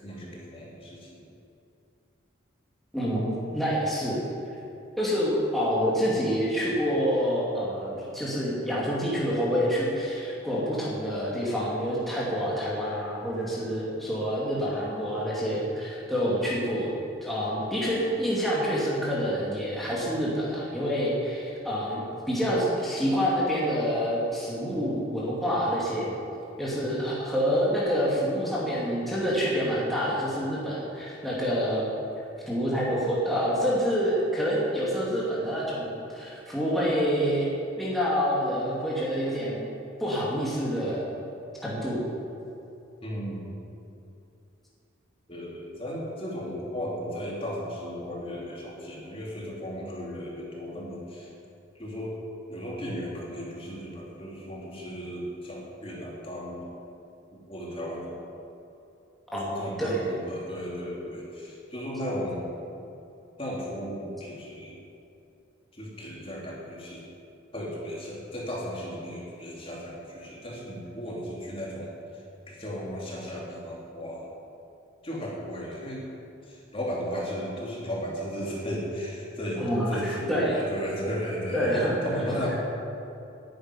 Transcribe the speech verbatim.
嗯，那也是，就是哦，我自己也去过，呃，就是亚洲地区的话，我也去过不同的地方，因为泰国啊、台湾啊，或者是说日本、韩国啊那些都有去过。啊、的确，印象最深刻的也还是日本啊，因为呃比较习惯那边的食物文化那些，就是和那个服务上面真的区别蛮大的，就是日本那个服务态度会呃，甚至可能有时候日本的那种服务会令到人会觉得有点不好意思的程度。对对对，反正这种文化呢，在大城市的话越来越少见，因为随着观光客越来越多，他们就是说有时候店员可能也不是日本人，就是说都是像越南、大陆或者台湾人，就是这哦，种外对，国的，对对对，就是说那种那种服务品质，就是给人家的感觉是它有逐渐下，在大城市里面有逐渐下降的趋势，但是你如果你是去那种比较乡下的地方的话，就还不会了，因为老板都还是都是老板亲自在在嗯，在服务的，对对对对，对，他们那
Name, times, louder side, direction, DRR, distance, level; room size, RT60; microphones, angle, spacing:
voice 1, 0.0-1.2 43.0-43.5 45.3-51.3 51.7-52.2 52.5-56.7 57.3-58.2 59.6-62.5 63.4-64.8 65.7-67.1 67.5-74.3 75.0-76.1 76.4-82.6, equal, 30° left, -4 dB, 2.7 m, -35 dB
voice 2, 2.9-4.3 5.0-22.0 22.3-26.2 26.6-31.9 32.5-37.5 37.8-39.7 40.0-41.1 41.6-42.0 59.3-60.1 79.6-80.0 80.3-80.6 81.5-82.0, equal, ahead, -7 dB, 2.5 m, -27 dB
10.5 x 10.0 x 9.7 m, 2.8 s
head